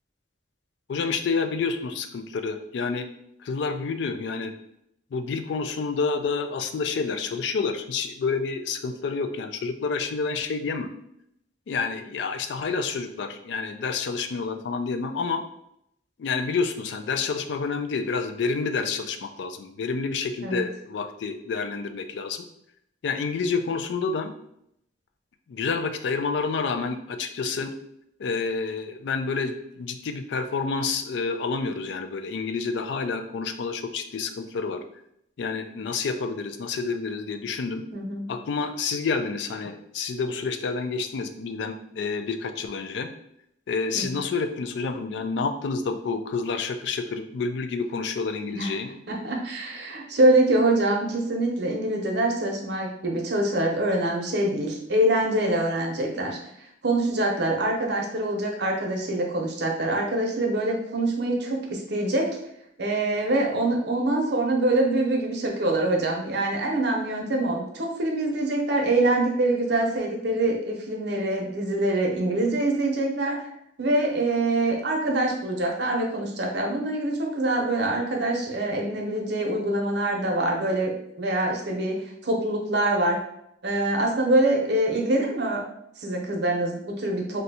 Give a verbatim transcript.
Hocam işte ya biliyorsunuz sıkıntıları. Yani kızlar büyüdü. Yani bu dil konusunda da aslında şeyler çalışıyorlar. Hiç böyle bir sıkıntıları yok. Yani çocuklara şimdi ben şey diyemem. Yani ya işte haylaz çocuklar. Yani ders çalışmıyorlar falan diyemem ama yani biliyorsunuz hani ders çalışmak önemli değil. Biraz verimli ders çalışmak lazım. Verimli bir şekilde Evet. vakti değerlendirmek lazım. Yani İngilizce konusunda da güzel vakit ayırmalarına rağmen açıkçası e, ben böyle ciddi bir performans e, alamıyoruz yani böyle İngilizce'de hala konuşmada çok ciddi sıkıntıları var. Yani nasıl yapabiliriz, nasıl edebiliriz diye Hı düşündüm. hı. Aklıma siz geldiniz hani siz de bu süreçlerden geçtiniz bizden e, birkaç yıl önce. E, Hı Siz hı. nasıl öğrettiniz hocam? Yani ne yaptınız da bu kızlar şakır şakır bülbül gibi konuşuyorlar İngilizceyi? Şöyle ki hocam, kesinlikle İngilizce ders çalışmak gibi çalışarak öğrenen bir şey değil. Eğlenceyle öğrenecekler. Konuşacaklar, arkadaşları olacak, arkadaşıyla konuşacaklar. Arkadaşıyla böyle konuşmayı çok isteyecek eee, ve on- ondan sonra böyle bülbül gibi şakıyorlar hocam. Yani en önemli yöntem o. Çok film izleyecekler, eğlendikleri, güzel sevdikleri e, filmleri, dizileri İngilizce izleyecekler. Ve eee, arkadaş bulacaklar ve konuşacaklar. Bununla ilgili çok güzel böyle arkadaş e, edinebileceği uygulamalar da var. Böyle veya işte bir topluluklar var. Eee, aslında böyle e, ilgilenir mi sizin kızlarınız bu tür bir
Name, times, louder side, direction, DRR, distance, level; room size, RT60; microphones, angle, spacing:
voice 1, 0.9-3.1 3.4-4.5 5.1-10.9 11.7-15.5 16.2-22.4 23.0-24.3 25.5-27.7 28.2-34.8 35.4-37.8 38.3-43.1 43.7-48.9, left 4 dB, 65° left, 8 dB, 0.3 m, -29 dB
voice 2, 37.9-38.2 43.9-44.2 48.5-48.7 49.1-62.4 62.8-73.5 73.8-81.9 82.2-83.2 83.6-85.6 86.0-87.4, right 1 dB, 60° right, 0 dB, 0.7 m, -25 dB
2.7 x 2.2 x 4.0 m, 0.75 s
head